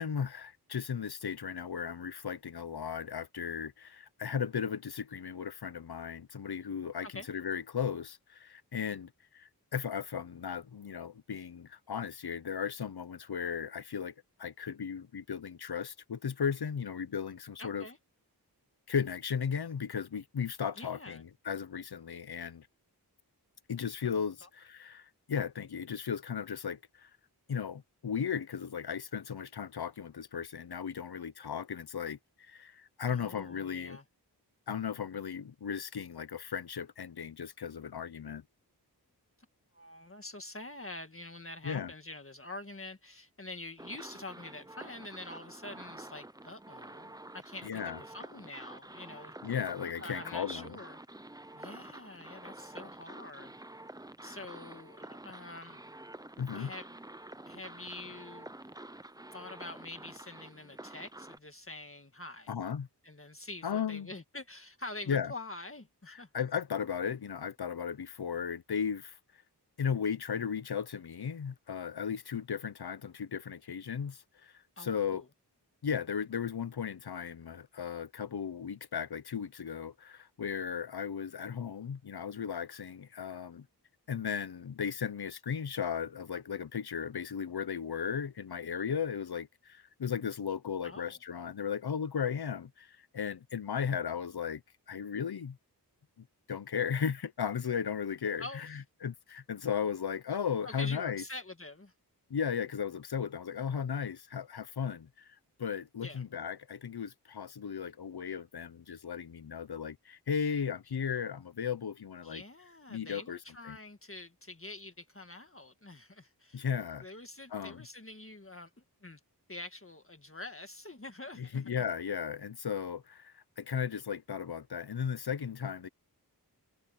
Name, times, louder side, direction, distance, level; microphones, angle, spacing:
voice 1, 0.0-17.8 18.9-22.7 23.7-27.1 27.5-32.2 32.5-34.0 34.7-38.4 41.6-41.9 47.6-48.0 49.4-50.7 56.4-56.7 62.5-62.9 63.6-64.1 65.1-65.3 66.3-69.2 69.8-74.5 74.8-75.2 75.8-83.7 84.1-94.6 94.9-95.6 96.2-98.7 99.0-101.2 102.3-112.4 112.9-113.4 113.7-113.8 116.5-117.0 117.5-117.8 121.4-125.9, left 7 dB, 65° left, 0.8 m, -36 dB
voice 2, 17.6-18.0 20.8-21.2 24.0-24.1 24.4-24.5 33.1-34.0 39.7-49.3 50.0-51.0 51.5-53.5 54.2-55.8 56.5-56.9 57.5-58.5 59.3-62.5 63.0-66.3 74.8-75.3 90.8-91.2 98.4-98.8 100.6-101.9 106.0-106.2 112.2-116.6 117.0-119.2 119.5-121.9, left 2 dB, 30° left, 1.8 m, -46 dB
sound 1, 43.8-61.4, right 1 dB, 10° right, 0.6 m, -48 dB
wide cardioid pair, 70°, 41 cm